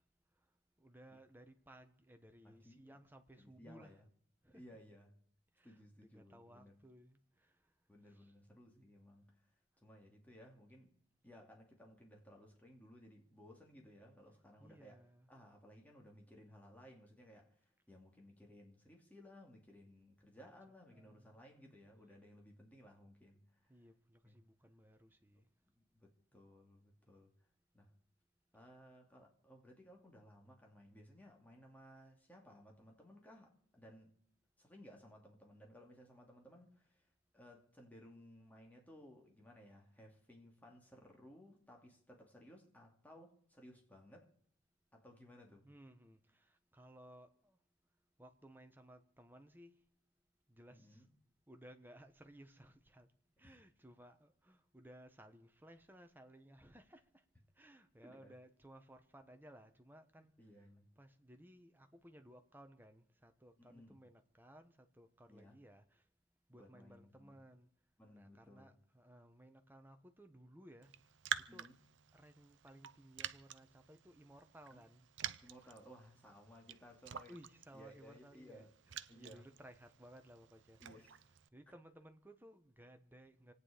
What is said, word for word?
Udah dari pagi eh dari Pagi, siang sampai dari subuh siang lah lah. ya. Iya iya, setuju Udah setuju, gak tahu bener waktu. bener bener seru sih emang. Cuma ya itu ya mungkin ya karena kita mungkin udah terlalu sering dulu jadi bosen gitu ya. Kalau sekarang udah kayak Iya. ah apalagi kan udah mikirin hal-hal lain, maksudnya kayak ya mungkin mikirin skripsi lah, mikirin kerjaan lah, mikirin Eh, urusan lain gitu ya. Udah ada yang lebih penting lah mungkin. iya punya kesibukan baru sih. Betul betul. Nah, eh kalau oh, berarti kalau udah lama kan main, biasanya main sama siapa, sama teman-teman kah, dan sering nggak sama teman-teman, dan kalau misalnya sama teman-teman eh, cenderung mainnya tuh gimana ya, having fun, seru tapi tetap serius, atau serius banget, atau gimana tuh? Hmm, hmm. Kalau waktu main sama teman sih jelas Hmm. udah nggak serius sama sekali. Cuma udah saling flash lah, saling ya Udah. udah cuma for fun aja lah. Cuma kan Iya iya. pas jadi aku punya dua account kan. Satu account itu Mm-mm. main account, satu account Iya, lagi ya buat buat main main bareng teman. temen Nah, betul. karena eh, main account aku tuh dulu ya itu Hmm. rank paling tinggi aku pernah capai itu immortal kan. Immortal, wah sama kita coy. Wih, Iya sama iya iya immortal juga iya ya. Iya iya dulu try hard banget lah pokoknya. iya. Jadi teman-temanku tuh gak ada nggak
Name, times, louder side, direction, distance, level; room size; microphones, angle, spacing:
voice 1, 0.8-4.0 4.4-4.8 5.5-7.6 8.1-8.3 14.6-15.3 20.7-21.4 23.7-25.5 45.6-47.6 48.2-49.8 50.5-51.0 51.5-53.1 53.4-57.2 57.6-60.3 61.0-66.0 66.5-67.7 68.1-70.9 71.5-71.7 72.1-75.1 75.6-75.7 77.3-81.2 81.5-83.5, right 1 dB, 10° right, 1.1 m, -60 dB
voice 2, 2.4-3.0 3.4-4.0 4.5-5.2 5.6-6.8 7.9-9.5 9.8-11.0 11.2-15.0 15.3-23.7 24.2-24.3 25.8-27.3 27.7-27.9 28.5-34.1 34.6-37.1 37.3-44.3 44.9-45.7 50.7-51.1 53.4-53.6 58.0-58.3 60.2-60.9 63.6-64.0 65.3-65.6 66.5-67.4 68.0-68.7 71.5-71.8 74.7-74.8 75.4-78.7 79.1-79.4 80.8-81.2, equal, 10° left, 2.6 m, -60 dB
Raindrop, 70.8-81.5, right 9 dB, 60° right, 0.6 m, -48 dB
26.5 x 9.5 x 5.1 m
head